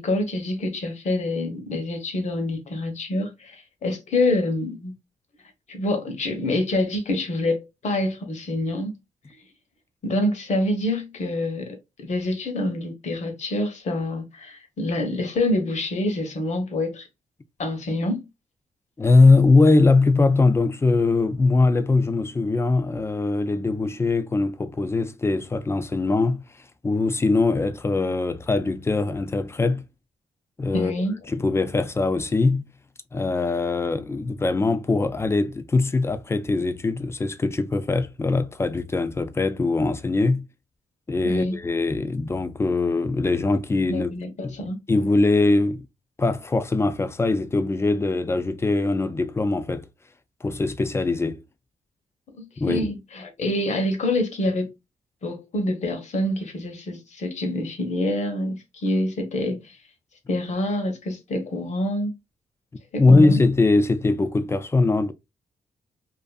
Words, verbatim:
Comme tu as dit que tu as fait des, des études en littérature, est-ce que, euh, tu vois, tu, mais tu as dit que tu voulais pas être enseignant, donc ça veut dire que les études en littérature, ça, la- les seuls débouchés, c'est seulement pour être enseignant? Euh, ouais, la plupart du temps. Donc, ce- moi, à l'époque, je me souviens, euh, les débouchés qu'on nous proposait, c'était soit l'enseignement ou sinon être euh, traducteur, interprète. Euh, Oui. Tu pouvais faire ça aussi. Euh, vraiment, pour aller tout de suite après tes études, c'est ce que tu peux faire. Voilà, traducteur, interprète ou enseigner. Et, Oui, et donc, euh, les gens qui ne n'oubliez pas ça. qui voulaient pas forcément faire ça, ils étaient obligés de- d'ajouter un autre diplôme, en fait, pour se spécialiser. Ok. Oui. Et à l'école, est-ce qu'il y avait beaucoup de personnes qui faisaient ce, ce type de filière? Est-ce que c'était c'était rare? Est-ce que c'était courant? C'était Oui, comment? c'était, c'était beaucoup de personnes, hein.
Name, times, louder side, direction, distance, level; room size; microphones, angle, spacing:
voice 1, 0.0-4.9 5.7-9.0 10.0-11.8 12.1-17.1 17.6-18.2 30.7-31.2 41.2-41.6 43.9-44.8 52.4-54.7 55.2-59.8 60.3-62.1 62.9-63.4, left 1 dB, 55° left, 0.9 m, -26 dB
voice 2, 19.0-26.4 26.8-29.8 30.6-30.9 31.3-32.6 33.1-40.4 41.1-44.2 44.4-44.6 44.9-45.9 46.2-49.9 50.4-51.4 52.6-52.9 63.0-65.1, left 3 dB, 20° left, 0.3 m, -21 dB
2.5 x 2.5 x 2.2 m
cardioid pair, 85°, 15 cm